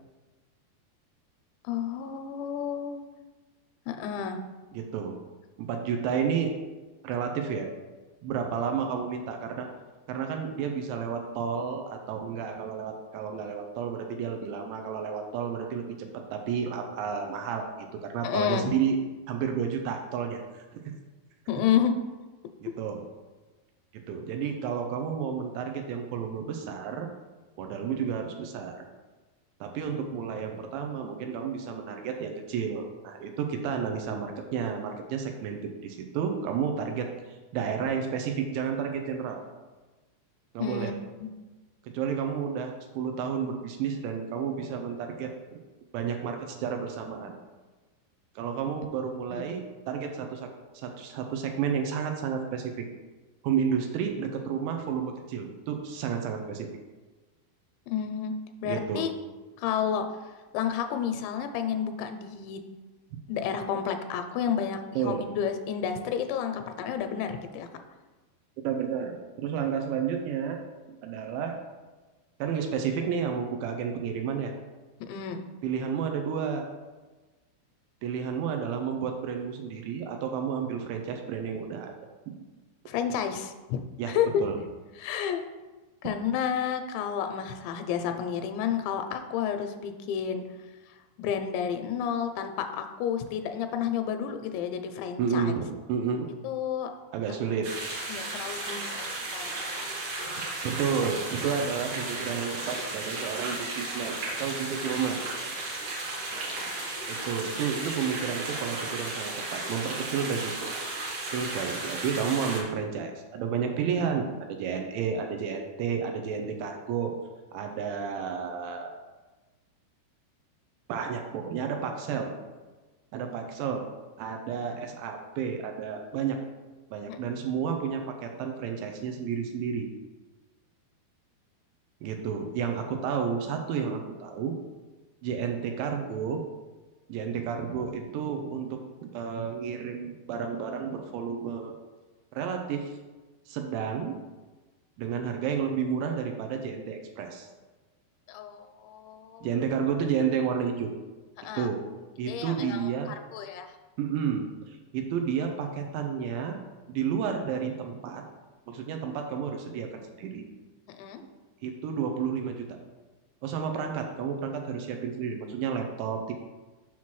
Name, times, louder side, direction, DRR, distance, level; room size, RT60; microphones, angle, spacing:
voice 1, 1.6-3.0 3.9-4.4 18.2-18.7 21.5-21.9 40.6-40.9 41.2-41.3 49.3-49.4 57.9-58.3 58.6-59.1 59.6-60.2 60.5-62.7 63.3-67.7 75.1-75.4 82.9-83.8 84.1-84.3 85.0-85.4 86.0-90.4 91.2-95.5 96.4-96.9 98.1-99.7 100.0-100.6 106.6-106.8 122.2-122.3 127.1-127.2 148.3-149.5 151.4-151.7 152.3-153.7 161.0-161.2, left 8 dB, 85° left, 7 dB, 2.8 m, -31 dB
voice 2, 4.7-5.2 5.6-6.5 7.0-7.7 8.2-9.7 10.1-19.0 19.3-20.7 22.6-23.0 23.9-27.1 27.6-28.9 29.6-39.4 40.5-40.9 41.8-45.3 45.9-47.4 48.4-50.5 50.8-52.9 53.4-56.7 58.6-59.0 65.0-65.2 68.6-70.6 71.0-71.6 72.4-74.5 75.6-76.7 78.0-82.1 84.0-84.6 95.2-96.3 97.1-97.7 100.6-105.2 107.1-110.7 111.3-117.1 117.5-118.9 120.9-122.3 123.1-123.8 124.2-126.4 126.9-129.9 132.0-134.6 135.2-136.4 137.1-141.7 142.3-142.9 143.5-144.1 145.0-147.5 149.4-150.9 151.6-151.8 152.2-153.1 154.0-156.6 156.9-158.3 158.7-160.4 161.6-162.8 163.4-166.3, right 7 dB, 85° right, 4 dB, 2.9 m, -31 dB
sound 1, 97.6-112.6, right 2 dB, 60° right, 2.4 m, -34 dB
7.2 x 5.8 x 3.1 m, 1.2 s
omnidirectional pair, 5.2 m